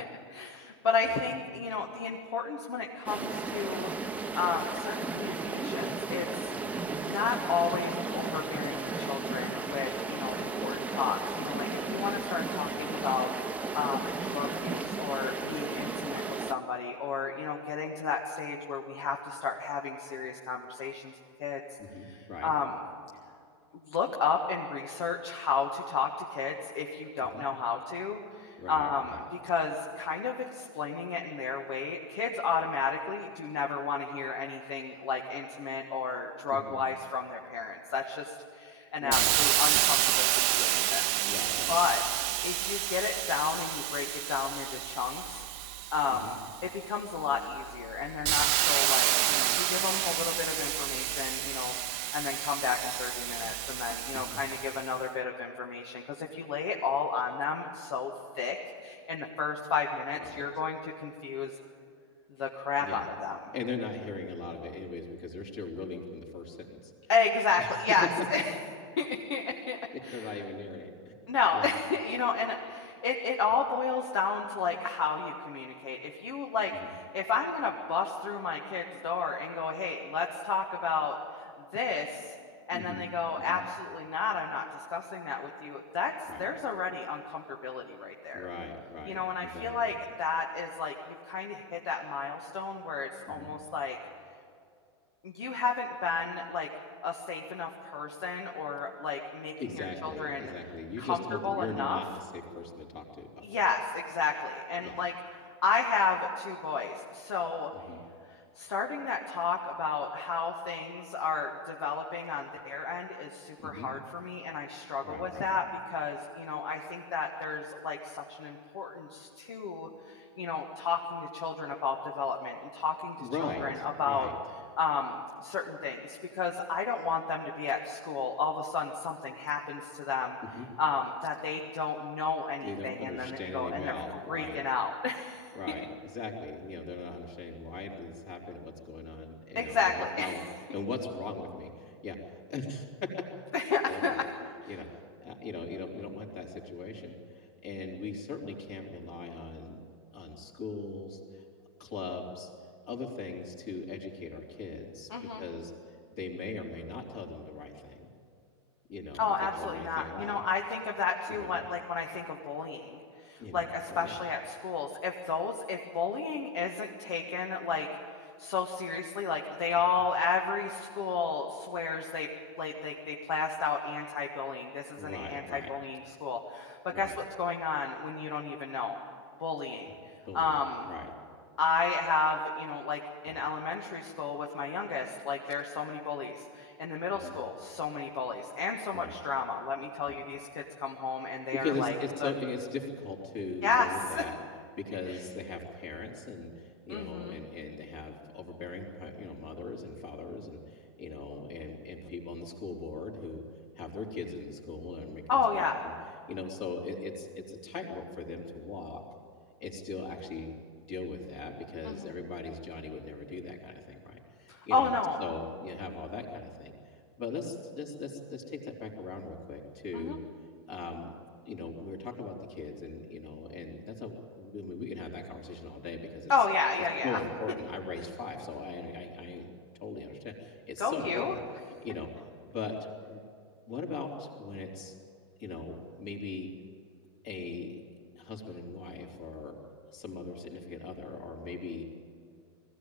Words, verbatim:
But I think, you know, the importance when it comes to um, certain communications, it's not always overbearing children with, you know, important talks. You know, like if you want to start talking about um, drug use or being intimate with somebody, or, you know, getting to that stage where we have to start having serious conversations with kids, Hmm. Right. um, look up and research how to talk to kids if you don't Okay. know how to. Right. Um, Right. because kind of explaining it in their way, kids automatically do never want to hear anything like intimate or drug Hmm. wise from their parents. That's just an Right. absolute uncomfortable situation. Right. But if you get it down and you break it down into chunks, um, Hmm. it becomes a lot easier, and they're not so like, you know, you give them a little bit of information, you know, and then come back in thirty minutes and then, you know, Hmm. kind of give another bit of information. Because if you lay it all on them so thick in the first five minutes, you're Right. going to confuse the crap out of Yes, them. and they're not hearing a lot of it anyways because they're still reeling from the first sentence. Exactly. Yes. They're not even hearing it. No, Yeah. you know, and it it all boils down to, like, how you communicate. If you like Mhm. if I'm gonna bust through my kid's door and go, "Hey, let's talk about this," and then they Mhm. go, Mhm. "Absolutely not, I'm not discussing that with you," that's Right. there's already uncomfortability right there. Right, You right, know, and I feel exactly. like that is, like, you've kinda hit that milestone where it's Mhm. almost like you haven't been, like, a safe enough person or, like, making your Exactly, children exactly. You just told them comfortable you're not a enough. safe person to talk to about this. Yes, exactly, and, Yeah. like, I have two boys, so Mhm. starting that talk about how things are developing on their end is super Mhm. hard for me, and I struggle with Right. that because, you know, I think that there's, like, such an importance to, you know, talking to children about development and talking to children Right, about, right. um, certain things because I don't want them to be at school, all of a sudden something happens to them, Mhm. um, that they don't know They don't anything, and then they understand go any and they're well, freaking right. out. Right, exactly. You know, they're not understanding why did this happen and what's going on, you know, and Exactly. what how and what's wrong with me. Yeah. Definitely. You know, uh, you know, you don't you don't want that situation. And we certainly can't rely on on schools, clubs, other things to educate our kids Mhm. because they may or may not tell them the right thing, you know, Oh, if they tell them absolutely not. anything at You know, all, I think of that you too, what know. like, when I think of bullying, You like, know, so yeah. especially at schools. If those if bullying isn't taken, like, so seriously, like, they Mhm. all every school swears they like, they they blast out anti-bullying. This is an Right, right, anti-bullying school. But guess right. what's going on when you don't even know? Bullying. Bullying, Um right. I have, you know, like in elementary school with my youngest, like there's so many bullies. In the middle Mhm. school, so many bullies and so Right. much drama. Let me tell you, these kids come home and they are Because it's like it's so the it's difficult to deal with yes. that because they have parents and, you know, Mhm. and and they have overbearing, pa you know, mothers and fathers and, you know, and and people on the school board who have their kids in the school and are making Oh talks yeah. and, you know, so it it's it's a tightrope for them to walk and still actually deal with that because Mhm. everybody's Johnny would never do that kinda thing, right? You Oh know, no. so you have all that kinda thing. But let's let's let's let's take that back around real quick Mhm. to, um you know, we were talking about the kids and, you know, and that's a I mean, we can have that conversation all day because Oh it's yeah, yeah, it's so yeah. important. I raised five, so I I I totally understand. It's Go so you. important, you know, but w what about when it's, you know, maybe a husband and wife or some other significant other or maybe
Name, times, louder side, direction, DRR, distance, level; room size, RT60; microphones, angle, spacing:
voice 1, 0.0-6.4 7.1-21.1 21.4-21.6 22.0-22.7 23.8-41.1 41.7-45.4 45.9-58.6 58.8-61.5 62.4-63.4 67.1-68.4 69.0-70.3 71.3-82.3 82.7-86.1 86.4-88.5 89.1-94.0 95.2-96.7 97.0-100.5 101.0-102.0 103.4-105.1 105.4-107.9 108.5-124.3 124.8-130.4 130.8-133.9 134.3-135.7 139.5-140.4 143.5-144.2 144.6-144.7 155.1-155.4 159.2-167.9 168.2-172.3 172.6-179.0 179.4-179.9 180.3-180.9 181.6-191.9 192.2-192.3 193.6-193.9 194.1-194.2 195.1-195.2 196.9-197.4 205.3-205.7 211.8-212.1 214.5-215.2 219.9-220.2 226.3-227.2 230.8-231.3, left 6 dB, 70° left, 1 dB, 1.6 m, -32 dB
sound 1, 3.1-16.5, right 4 dB, 10° right, 0.8 m, -35 dB
voice 2, 21.8-22.5 27.2-27.5 28.6-29.2 36.7-36.8 39.0-39.4 41.3-41.8 46.1-46.3 54.1-54.4 60.1-60.4 62.8-63.0 63.5-66.9 67.6-67.7 68.0-68.3 70.1-71.1 71.5-71.7 76.7-76.9 82.7-83.1 83.4-83.6 86.3-86.4 88.3-89.9 93.3-93.5 99.6-103.5 104.8-105.0 107.7-108.0 113.6-113.9 115.0-115.5 123.2-124.4 130.6-130.7 132.6-134.6 135.5-140.4 140.7-143.1 143.9-144.2 144.7-144.9 145.2-149.8 150.1-151.4 151.8-152.5 152.9-155.7 156.1-158.1 158.9-159.2 159.6-160.4 161.3-161.6 163.4-164.2 175.0-175.7 176.9-177.2 180.3-180.5 180.8-181.1 183.3-183.4 187.2-187.3 188.9-189.1 190.1-190.2 191.5-194.3 194.8-203.4 203.8-205.9 206.3-209.0 209.6-210.6 210.9-214.9 215.2-216.7 217.2-220.2 220.7-221.2 221.5-226.3 227.0-229.5 229.8-231.4 231.8-233.2 233.7-234.9 235.4-236.5 237.2-237.8 238.2-239.6 239.9-241.9, left 4 dB, 50° left, 1 dB, 3.8 m, -40 dB
Hiss, 39.1-46.7 47.2-54.9, right 17 dB, 45° right, 0.7 m, -29 dB
20.0 x 15.5 x 9.1 m, 2.3 s
hypercardioid pair, 110°, 15 cm